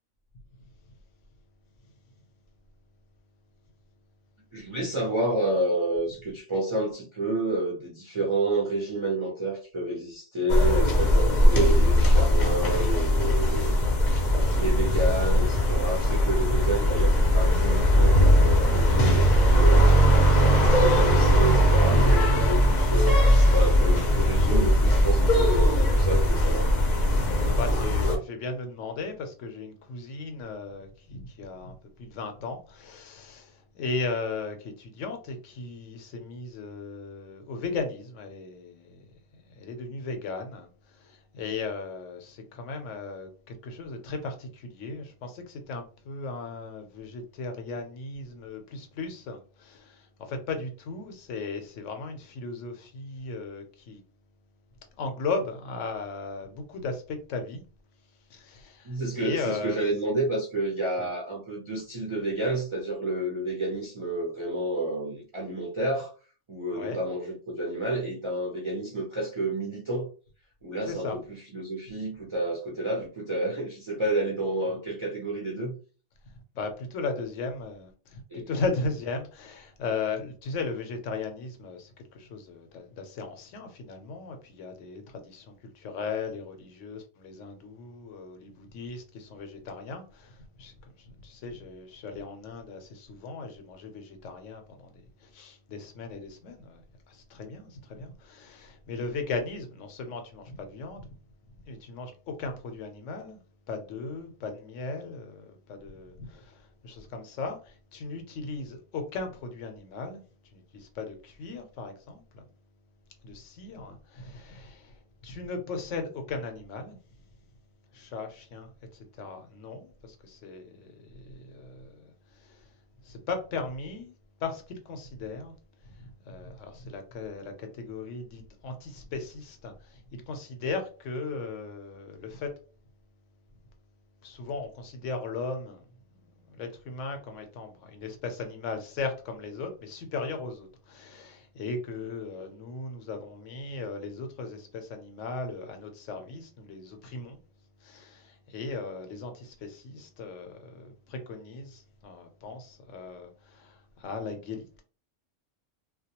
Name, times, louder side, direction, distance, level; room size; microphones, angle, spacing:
voice 1, 4.5-13.9 14.3-20.0 20.3-23.2 23.5-26.7 58.8-66.1 66.5-70.1 70.6-75.8 78.3-78.6, right 2 dB, 35° right, 0.5 m, -30 dB
sound 1, 10.5-28.2, equal, 50° left, 0.6 m, -20 dB
voice 2, 27.5-39.0 39.6-40.7 41.3-50.0 50.3-54.0 55.0-57.6 58.3-58.8 59.2-59.8 61.0-61.1 66.7-67.0 70.9-71.2 76.6-81.9 82.1-85.4 85.8-90.3 90.6-90.7 91.2-94.9 95.3-96.8 97.1-97.7 98.0-101.1 101.7-102.1 102.4-103.4 103.7-106.4 106.8-107.6 107.9-110.2 110.5-110.6 111.0-112.4 113.2-114.8 115.2-117.0 117.9-118.7 119.2-119.9 120.2-120.9 121.1-121.9 123.1-124.1 124.4-125.5 126.0-129.7 130.1-132.5 134.2-135.8 136.6-147.4 147.8-148.2 148.5-153.3 154.0-154.8, left 4 dB, 80° left, 0.9 m, -36 dB
2.2 x 2.1 x 2.8 m
omnidirectional pair, 1.3 m